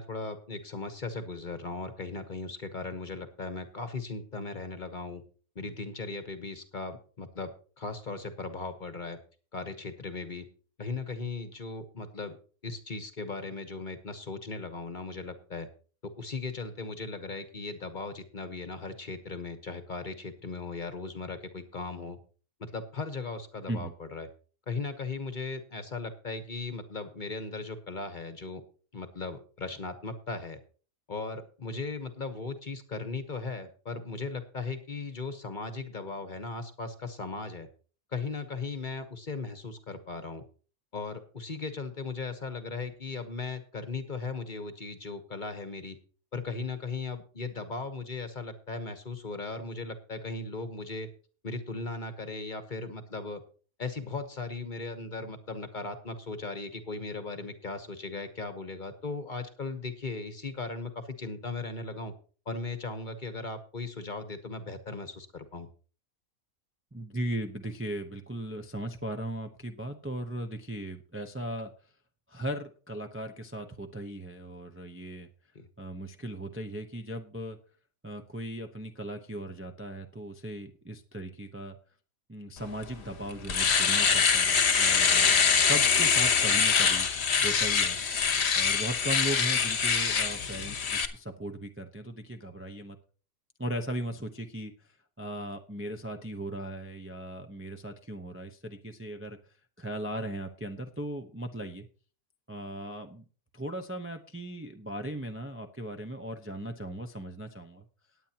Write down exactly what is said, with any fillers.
थोड़ा एक समस्या से गुज़र रहा हूँ और कहीं न कहीं उसके कारण मुझे लगता है मैं काफ़ी चिंता में रहने लगा हूँ। मेरी दिनचर्या पे भी इसका मतलब ख़ास तौर से प्रभाव पड़ रहा है, कार्यक्षेत्र में भी। कहीं न कहीं जो मतलब इस चीज़ के बारे में जो मैं इतना सोचने लगा हूँ ना मुझे लगता है, तो उसी के चलते मुझे लग रहा है कि ये दबाव जितना भी है ना हर क्षेत्र में, चाहे कार्यक्षेत्र में हो या रोज़मर्रा के कोई काम हो, मतलब हर जगह उसका हुँ, दबाव हुँ। पड़ रहा है। कहीं न कहीं मुझे ऐसा लगता है कि मतलब मेरे अंदर जो कला है, जो मतलब रचनात्मकता है और मुझे मतलब वो चीज़ करनी तो है, पर मुझे लगता है कि जो सामाजिक दबाव है ना, आस-पास का समाज है, कहीं न कहीं मैं उसे महसूस कर पा रहा हूँ। और उसी के चलते मुझे ऐसा लग रहा है कि अब मैं करनी तो है मुझे वो चीज़ जो कला है मेरी, पर कहीं न कहीं अब ये दबाव मुझे ऐसा लगता है महसूस हो रहा है और मुझे लगता है कहीं लोग मुझे मेरी तुलना ना करें या फिर मतलब ऐसी बहुत सारी मेरे अंदर मतलब नकारात्मक सोच आ रही है कि कोई मेरे बारे में क्या सोचेगा या क्या बोलेगा। तो आजकल देखिए इसी कारण मैं काफ़ी चिंता में रहने लगा हूँ और मैं ये चाहूँगा कि अगर आप कोई सुझाव दें तो मैं बेहतर महसूस कर पाऊँ। जी, ब देखिए, बिल्कुल समझ पा रहा हूँ आपकी बात और देखिए, ऐसा हर कलाकार के साथ होता ही है और ये जी। अ, मुश्किल होता ही है कि जब अ, कोई अपनी कला की ओर जाता है, तो उसे इस तरीके का उम, सामाजिक दबाव जो है झेलना पड़ता है और सबके साथ कभी न कभी होता ही है और बहुत कम लोग हैं जिनके अ, पेरेंट्स इस सपोर्ट भी करते हैं। तो देखिए, घबराइए मत और ऐसा भी मत सोचिए कि अ, मेरे साथ ही हो रहा है या मेरे साथ क्यों हो रहा है, इस तरीके से अगर ख़्याल आ रहे हैं आपके अंदर तो मत लाइए। अ, थोड़ा-सा मैं आपकी बारे में ना आपके बारे में और जानना चाहूँगा, समझना चाहूँगा।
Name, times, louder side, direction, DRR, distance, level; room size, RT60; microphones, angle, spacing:
voice 1, 0.0-5.2 5.5-7.5 7.8-9.2 9.5-10.5 10.8-12.4 12.6-15.7 16.0-22.2 22.6-24.3 24.7-28.6 28.9-30.6 31.1-37.7 38.1-40.4 40.9-46.0 46.3-51.1 51.4-53.4 53.8-62.1 62.5-65.7 75.5-75.7, left 3 dB, 35° left, 9 dB, 1.2 m, -37 dB
voice 2, 66.9-71.7 72.3-75.3 75.8-77.6 78.0-81.8 82.3-87.1 87.4-88.0 88.5-93.0 93.6-94.7 95.2-99.4 99.8-101.8 102.5-103.2 103.5-107.9, right 1 dB, 10° right, 5 dB, 0.7 m, -37 dB
Domestic sounds home sounds, 82.8-82.9 83.3-91.1, left 6 dB, 50° left, 1.2 m, -24 dB
18.5 x 9.1 x 2.9 m, 0.39 s
omnidirectional pair, 1.5 m